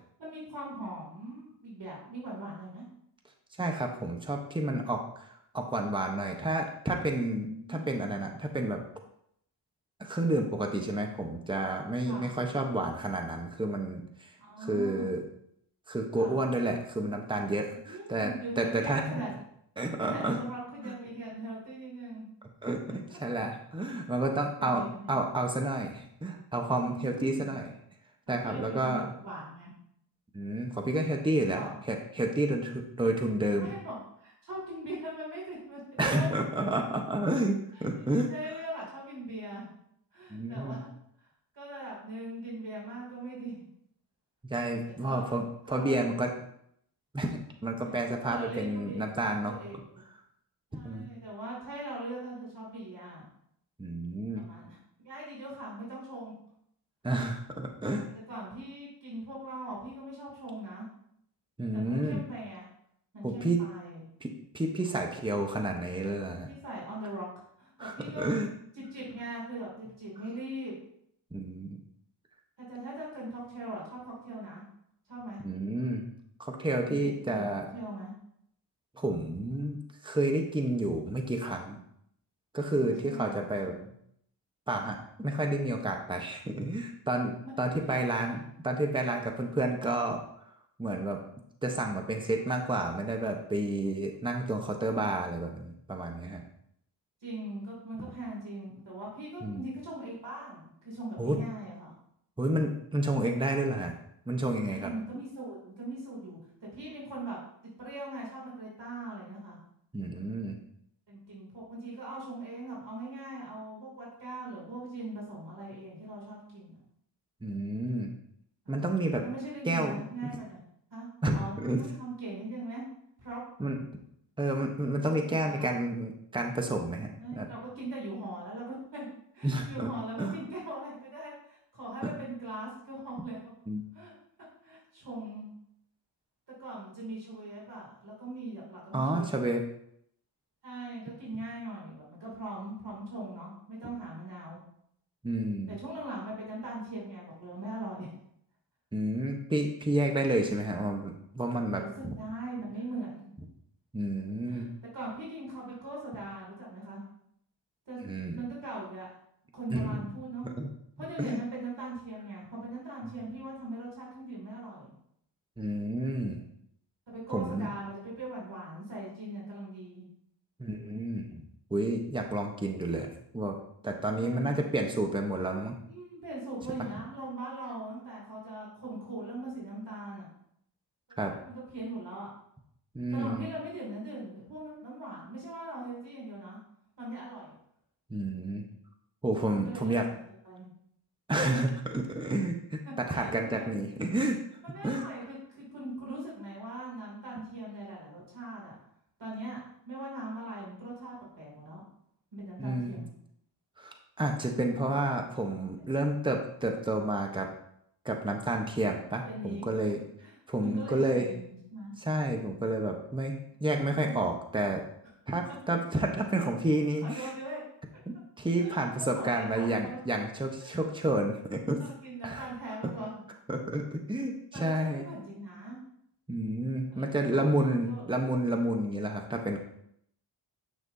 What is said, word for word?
มันมีความหอมอีกแบบมีหวานหวานเลยไหมใช่ครับผมชอบที่มันออกออกหวานหวานหน่อยถ้าถ้าเป็นถ้าเป็นอะไรนะถ้าเป็นแบบเครื่องดื่มปกติใช่ไหมผมจะไม่ค่ะไม่ค่อยชอบหวานขนาดนั้นคือมันอ๋อคือคือกลัวอ้วนด้วยแหละคือมันน้ำตาลเยอะแต่แต่แต่ถ้า ขนาดขนาดสวอปก็ยังมีการเฮลตี้นิดนึงใช่แหละมันก็ต้องเอาจริงเอาเอาซะหน่อยเอาความเฮลตี้ซะหน่อยใช่ครับแล้วก็พี่ก็กินแบบหวานไงอืมของพี่ก็เฮลตี้อยู่แล้วเฮลตี้โดยทุโดยทุนเดิม ไม่หรอกชอบกินเบียร์มันไม่เป็นมันเออไม่ได้เรื่องอะชอบกินเบียร์อืแต่ว่ามก็ระดับหนึ่งกินเบียร์มากก็ไม่ดีใช่เพราะเพราะเพราะเบียร์มันก็มันก็แปลสภาพไปเป็นตัวเองตัวเองน้ำตาลเนาะตัวเองใช่อืมแต่ว่าถ้าให้เราเลือกก็คือชอบเบียร์อืม ประมาณนั้นง่ายดีด้วยค่ะไม่ต้องชงแต่ก่อนพี่กินพวกเหล้าอ่ะพี่ก็ไม่ชอบชงนะอืแต่มันเข้มไปมไงมันโหพี่เข้มไปพี่พี่พี่สายเพียวขนาดไหนเลยเหรอฮะพี่ใส่ on the rock แต่พี่ก็จิบจิบไงคือแบบจิบจิบไม่รีบอืมแต่แต่ถ้าจะกินค็อกเทลอ่ะชอบค็อกเทลนะชอบไหมอืมค็อกเทลที่จะดื่มค็อกเทลไหมผมเคยได้กินอยู่ไม่กี่ครั้งก็คือที่ใช่ไหมเขาจะไปป่าฮะไม่ค่อยได้มีโอกาสไปตอนมันตอนที่ไปร้านตอนที่ไปร้านกับเพื่อนๆก็เหมือนแบบจะสั่งมาเป็นเซตมากกว่าไม่ได้แบบไปนั่งตรงเคาน์เตอร์บาร์อะไรแบบนี้ประมาณนี้ฮะจริงก็มันก็แพงจริงแต่ว่าพี่ก็อืมบางทีก็ชงเองบ้างคือชงแบบโอ้ง่ายๆอะค่ะ โหมันมันชงเองได้ด้วยเหรอฮะมันชงยังไงครับ นี่มันก็มีสูตรมันก็มีสูตรอยู่แต่พี่เป็นคนแบบติดเปรี้ยวไงชอบมาร์การิต้าอะไรเงี้ยค่ะอืมเป็นกินพวกบางทีก็เอาชงเองแบบเอาง่ายๆเอาพวกวอดก้าหรือพวกจินผสมอะไรเองที่เราชอบกินอ่ะอืมมันต้องมีแบบแต่ก็ไม่ใช่แก้ว ดีๆนะง่ายไปหน่อยฮะอ๋อมันต้องมีความเก๋นิดนึงไหมเพราะมันเออมันมันต้องมีแก้วในการการผสมไหมฮะแบบ เราก็กินแต่อยู่หอแล้วเราก็อยู่หอแล้วก็กินแก้วอะไรก็ได้ขอให้มันเป็นกลาสก็พอแล้วอืมชงแต่ก่อนมันจะมีชเวฟอะแล้วก็มีหลักๆก็อ๋อมีชาเวฟใช่ก็กินง่ายหน่อยแบบมันก็พร้อมพร้อมชงเนาะไม่ต้องหามะนาวอืมแต่ช่วงหลังๆมันเป็นน้ำตาลเทียมไงบอกเลยว่าไม่อร่อยอืมพี่พี่แยกได้เลยใช่ไหมฮะว่าว่ามันแบบรู้สึกได้มันไม่เหมือนอืมแต่ก่อนพี่กินคอปิโก้โซดารู้จักไหมคะจะอืม มันก็เก่าอีกแล้วคนโบราณพูดเนาะเพราะเดี๋ยวนี้มันเป็นน้ำตาลเทียมไงพอเป็นน้ำตาลเทียมพี่ว่าทำให้รสชาติเครื่องดื่มไม่อร่อยอืมคอปิผมโก้โซดามันจะเปรี้ยวๆหวานๆใส่จินเนี่ยกำลังดีอืมอุ้ยอยากลองกินดูเลยว่าแต่ตอนนี้มันน่าจะเปลี่ยนสูตรไปหมดแล้วมั้งอืมเปลี่ยนสูตรไปใช่ปะอยู่นะเราบ้านเราตั้งแต่เขาจะข่มขู่เรื่องภาษีน้ำตาลอ่ะรสชาติมันครับก็เพี้ยนหมดแล้วอ่ะ อืมแต่ก่อนพี่เราไม่ดื่มนะดื่มพวกน้ำน้ำหวานไม่ใช่ว่าเราเฮลตี้อย่างเดียวนะมันไม่อร่อยอืมโอ้ผมมันก็เลยไม่ผมอยาก เปลี่ยนไป ตัดขาดกันจากนี้ มันไม่อร่อยคือคือคุณคุณรู้สึกไหมว่าน้ำตาลเทียมในหลายๆรสชาติอ่ะตอนเนี้ยไม่ว่าน้ำอะไรมันก็รสชาติแปลกๆหมดแล้วมันเป็นน้ำอืมตาลเทียมอาจจะเป็นเพราะว่าผมเริ่มเติบเติบโตมากับกับน้ำตาลเทียมปะผมเป็นนี้ก็เลยผมคุณก็เลยก็เลยชินใช่ไหมใช่ผมก็เลยแบบไม่แยกไม่ค่อยออกแต่ถ้าถ้าถ้าถ้าเป็นของพี่นี่ขอโทษด้วยที่ผ่านประสบการณ์มาอย่างอย่างโชคโชคโชน เรากินน้ำตาลแท้มาก่อน แต่ใช่รสชาติไม่เหมือนจริงนะอืมมันจะละมุนละมุนละมุนอย่างนี้แหละครับถ้าเป็น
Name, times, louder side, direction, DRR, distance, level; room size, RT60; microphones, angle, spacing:
voice 1, 0.2-2.8 7.3-8.3 12.1-12.3 14.4-15.2 16.1-16.5 17.8-19.3 20.0-22.3 24.6-25.2 26.8-27.6 28.4-29.7 31.4-31.8 33.6-36.3 37.7-39.7 40.1-40.9 41.5-43.7 44.8-45.4 45.7-46.3 47.8-49.2 49.4-50.0 50.7-53.3 54.3-54.8 55.0-56.4 57.9-60.9 61.7-62.6 63.1-64.1 66.4-68.3 68.8-70.7 72.6-74.6 75.1-75.4 76.9-78.1 82.7-83.9 87.4-87.5 87.8-87.9 88.2-88.4 94.6-95.3 97.2-101.9 104.7-109.6 111.1-116.8 118.6-121.1 121.3-122.8 123.2-123.4 125.0-125.8 127.2-129.1 129.3-133.5 133.9-134.1 134.6-135.5 136.5-139.3 140.6-144.6 145.7-148.1 151.7-151.9 152.1-153.3 154.5-157.1 157.9-159.1 159.5-160.5 161.0-164.9 167.1-170.1 174.2-174.7 175.9-180.3 181.1-182.3 183.1-186.6 187.0-187.5 189.5-190.0 190.4-190.7 193.1-193.7 194.6-198.8 199.2-201.8 202.3-203.1 204.7-204.9 205.7-205.9 209.2-210.3 210.6-212.0 213.9-214.3 216.3-216.5 217.0-217.6 218.6-220.0 220.6-221.0 221.7-223.2 224.5-225.8 226.9-228.0, right 1 dB, 65° right, -3 dB, 2.8 m, -41 dB
voice 2, 3.6-8.8 10.0-14.3 14.7-15.2 15.9-19.2 19.8-20.4 20.8-20.9 22.6-24.8 25.1-27.7 28.3-29.1 30.3-33.8 36.0-38.3 40.3-40.8 44.4-46.3 47.1-49.8 50.8-51.1 53.8-54.4 57.0-58.1 61.6-62.2 63.2-63.6 64.2-66.5 67.8-68.5 71.3-71.8 75.4-76.1 76.4-77.6 79.0-79.8 80.0-81.8 82.5-83.7 84.7-90.2 90.8-91.2 91.6-96.4 99.4-99.6 101.2-101.4 102.4-103.9 104.3-104.9 109.9-110.6 117.4-118.1 118.7-119.2 119.6-120.4 121.2-121.8 123.6-123.8 124.4-127.5 129.4-129.9 130.2-130.4 132.0-132.1 133.7-133.8 138.9-139.6 145.2-145.8 148.9-152.2 153.9-154.7 158.0-158.4 159.7-160.1 160.4-160.7 161.2-161.4 165.6-166.5 167.3-167.7 170.6-171.4 171.7-173.1 173.3-173.6 173.8-175.8 181.2-181.3 182.9-183.5 188.1-188.6 189.2-190.1 191.3-194.4 194.8-195.1 202.6-203.0 203.8-207.5 208.0-210.0 210.5-211.3 212.0-214.8 215.3-217.3 218.4-221.8 222.2-222.5 222.8-222.9 223.5-225.1 226.3-229.6, right 1 dB, 10° right, 3 dB, 0.9 m, -30 dB
9.4 x 5.9 x 2.7 m, 0.70 s
wide cardioid pair, 105°, 45 cm